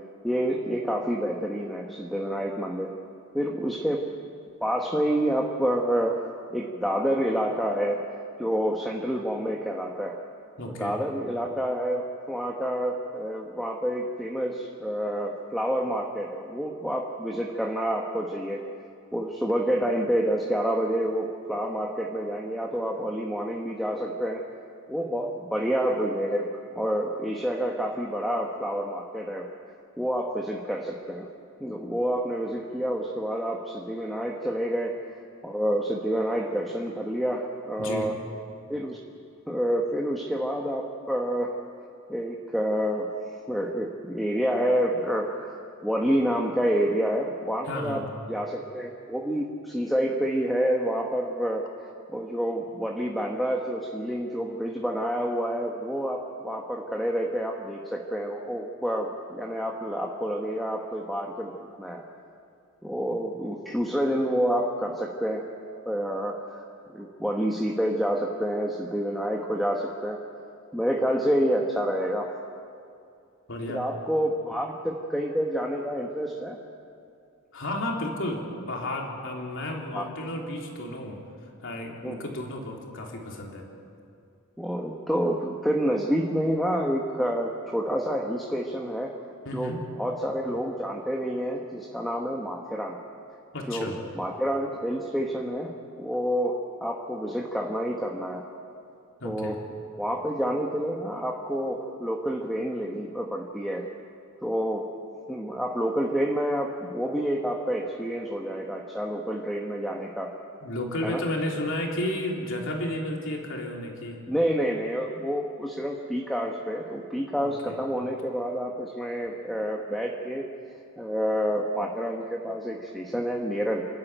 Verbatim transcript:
ये ये काफ़ी बेहतरीन है सिद्धिविनायक मंदिर। फिर उसके पास में ही आप एक दादर इलाका है जो सेंट्रल बॉम्बे कहलाता है। okay. दादर इलाका है, वहाँ का वहाँ पर एक फेमस फ्लावर मार्केट है, वो आप विज़िट करना आपको चाहिए। वो सुबह के टाइम पे दस ग्यारह बजे वो फ्लावर मार्केट में जाएंगे, या तो आप अर्ली मॉर्निंग भी जा सकते हैं। वो बहुत बढ़िया जगह है और एशिया का काफ़ी बड़ा फ्लावर मार्केट है, वो आप विज़िट कर सकते हैं। तो वो आपने विज़िट किया, उसके बाद आप सिद्धिविनायक चले गए और सिद्धिविनायक दर्शन कर लिया। फिर उस फिर उसके बाद आप एक एरिया है, वर्ली नाम का एरिया है, वहाँ पर आप जा सकते हैं। वो भी सी साइड पे ही है। वहाँ पर जो वर्ली बांद्रा जो सीलिंग जो ब्रिज बनाया हुआ है, वो आप वहाँ पर खड़े रह के आप देख सकते हैं। वो यानी आप आपको लगेगा आप कोई बाहर के मुल्क में है। वो दूसरे दिन वो आप कर सकते हैं, वर्ली सी पे जा सकते हैं, सिद्धिविनायक को जा सकते हैं। मेरे ख्याल से ये अच्छा रहेगा। फिर आपको पहाड़ तक कहीं पे जाने का इंटरेस्ट है? हाँ हाँ बिल्कुल, पहाड़, मैं माउंटेन और बीच दोनों, इनको दोनों बहुत काफ़ी पसंद है। वो तो फिर नज़दीक में ही ना एक छोटा सा हिल स्टेशन है जो बहुत सारे लोग जानते नहीं हैं, जिसका नाम है माथेरान। अच्छा। जो माथेरान हिल स्टेशन है वो आपको विजिट करना ही करना है। तो okay. वहाँ पे जाने के लिए ना आपको लोकल ट्रेन लेनी पड़ती है। तो आप लोकल ट्रेन में आप वो भी एक आपका एक्सपीरियंस हो जाएगा अच्छा, लोकल ट्रेन में जाने का। लोकल में तो मैंने सुना है कि जगह भी नहीं मिलती है खड़े होने की। नहीं नहीं नहीं वो वो सिर्फ पीक आवर्स पे। तो पीक आवर्स खत्म होने के बाद आप इसमें बैठ के माथेरान के पास एक स्टेशन है नेरल,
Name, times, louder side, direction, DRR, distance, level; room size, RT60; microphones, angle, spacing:
voice 1, 0.2-2.9 3.3-4.0 4.6-8.1 8.4-10.2 10.7-18.7 19.1-24.4 24.9-29.5 30.0-31.3 31.6-35.1 35.4-38.1 38.7-39.0 39.5-41.6 42.1-45.5 45.8-48.0 48.3-51.6 52.1-62.0 62.8-65.4 65.8-66.6 66.9-70.2 70.7-72.3 73.7-76.6 79.9-80.1 82.0-82.2 84.6-89.1 89.5-93.0 93.7-98.4 99.2-99.6 100.0-103.9 104.4-104.8 105.3-110.3 111.0-111.2 114.3-120.5 121.0-123.8, equal, ahead, 0 dB, 1.3 m, -28 dB
voice 2, 10.6-11.0 37.8-38.1 47.7-48.1 63.1-63.2 73.5-73.8 77.5-81.2 81.6-83.7 89.5-89.8 93.5-94.0 99.2-99.6 110.6-114.2 117.4-117.8, left 1 dB, 60° left, 0 dB, 3.5 m, -32 dB
28.5 x 12.5 x 9.2 m, 2.4 s
head